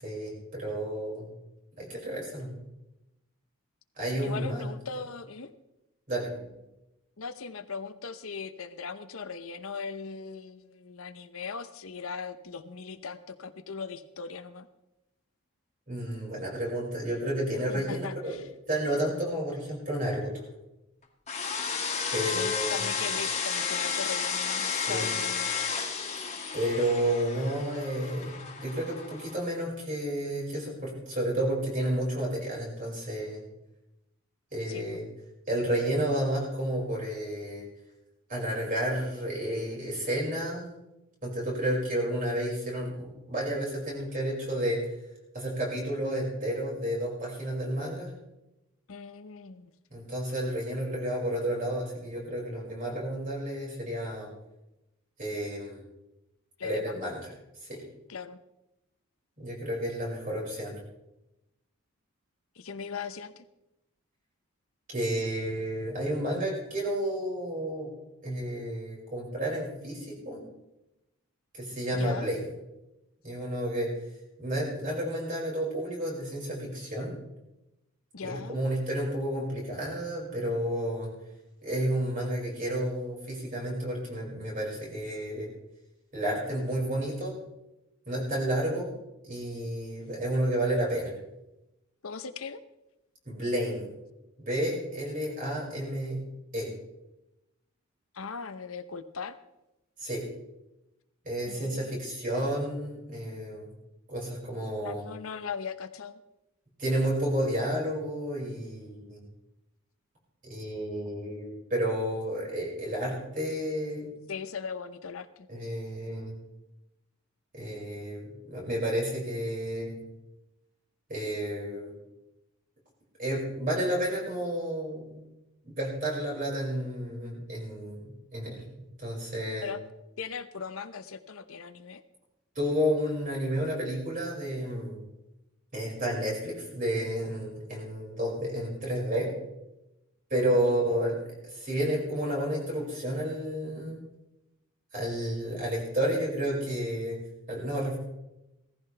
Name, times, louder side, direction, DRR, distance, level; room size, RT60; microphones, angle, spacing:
voice 1, 0.0-1.3 1.8-2.5 4.0-4.7 6.1-6.5 15.9-18.4 18.7-20.3 22.1-22.7 24.8-25.2 26.5-33.4 34.5-35.0 35.5-37.6 38.3-40.6 41.2-44.9 45.3-48.1 49.9-54.3 55.2-55.9 56.6-57.2 57.7-57.8 59.4-60.7 64.9-67.9 68.2-70.4 71.5-72.4 73.2-73.9 74.4-77.1 78.2-81.1 81.6-85.5 86.1-87.4 88.1-88.9 89.2-91.1 93.3-93.9 94.4-96.2 96.5-96.7 100.0-100.2 101.2-103.6 104.1-105.0 106.8-109.2 110.4-114.1 115.5-116.3 117.5-120.0 121.1-122.0 123.2-125.2 125.6-129.7 132.6-135.0 135.7-139.3 140.3-144.0 144.9-147.2 147.5-148.0, right 1 dB, 40° right, -3 dB, 5.6 m, -31 dB
voice 2, 4.2-5.5 7.2-14.7 17.7-18.5 22.2-25.6 34.6-34.9 48.9-49.7 56.6-57.1 58.1-58.4 62.6-63.4 71.9-72.3 78.1-78.6 92.0-92.6 98.1-99.4 101.5-102.0 104.8-106.2 114.3-115.5 129.6-129.8 130.2-132.0 140.6-140.7, left 5 dB, 80° left, 10 dB, 0.8 m, -39 dB
sound 1, 21.3-29.4, left 6 dB, 30° left, 1.8 m, -32 dB
17.5 x 14.5 x 3.4 m, 0.94 s
head